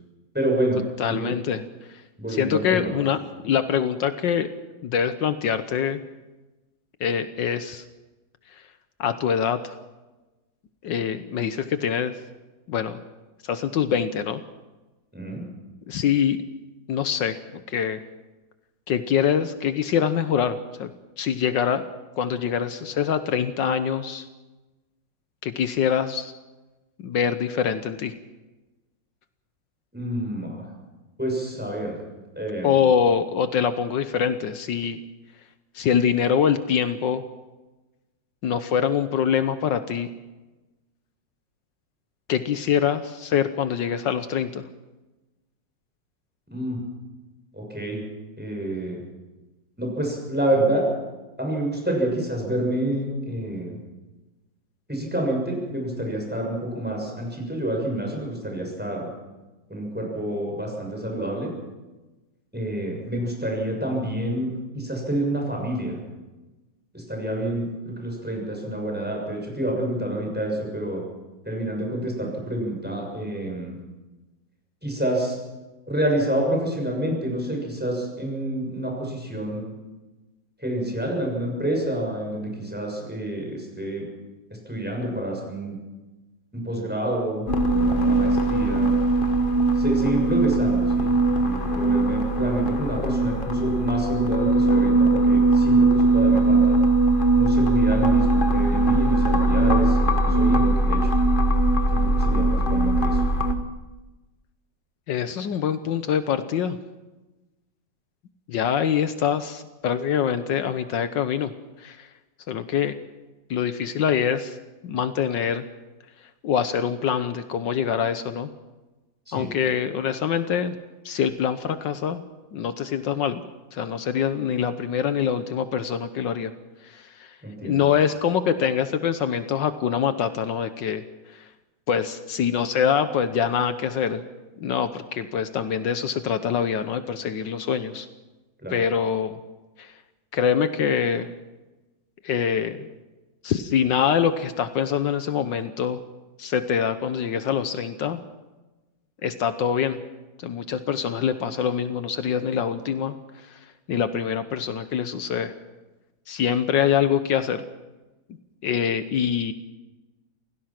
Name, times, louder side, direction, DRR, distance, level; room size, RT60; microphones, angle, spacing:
voice 1, 0.3-1.3 2.2-2.9 15.1-15.4 29.9-30.7 31.2-32.0 32.3-32.9 46.5-46.8 47.5-48.0 48.4-49.0 49.8-50.8 51.4-53.8 54.9-59.1 59.7-61.5 62.5-64.5 64.7-66.0 66.9-71.0 71.4-73.7 74.8-75.4 75.9-79.6 80.6-84.1 84.6-85.8 86.5-88.9 89.7-91.1 91.4-96.8 97.3-101.1 101.9-103.2 119.3-119.5 127.4-127.8 138.6-138.8, right 1 dB, 5° right, 0 dB, 6.7 m, -28 dB
voice 2, 1.0-1.6 2.3-3.2 3.4-4.5 4.8-6.0 7.0-7.8 9.0-9.7 10.8-12.1 12.7-13.0 13.4-14.4 15.9-16.4 16.9-17.3 17.7-18.0 18.9-20.9 21.2-21.9 22.2-24.3 25.4-26.3 27.0-28.1 32.6-35.0 35.7-37.2 38.4-40.1 42.3-44.6 105.1-106.8 108.5-111.5 111.8-112.1 112.5-113.0 113.5-114.6 114.8-115.6 116.4-118.5 119.3-120.7 121.0-122.2 122.5-123.4 123.7-126.5 126.8-127.3 127.6-131.0 131.3-131.4 131.9-134.2 134.6-138.1 138.7-139.4 139.8-139.9 140.3-141.3 142.2-142.9 143.4-146.0 146.4-148.2 149.2-150.0 150.4-153.6 153.9-155.5 156.3-157.6 158.6-159.5, left 8 dB, 75° left, 10 dB, 1.6 m, -24 dB
sound 1, 87.5-103.6, right 2 dB, 30° left, 1.3 m, -20 dB
27.5 x 17.5 x 6.0 m, 1.1 s
omnidirectional pair, 2.0 m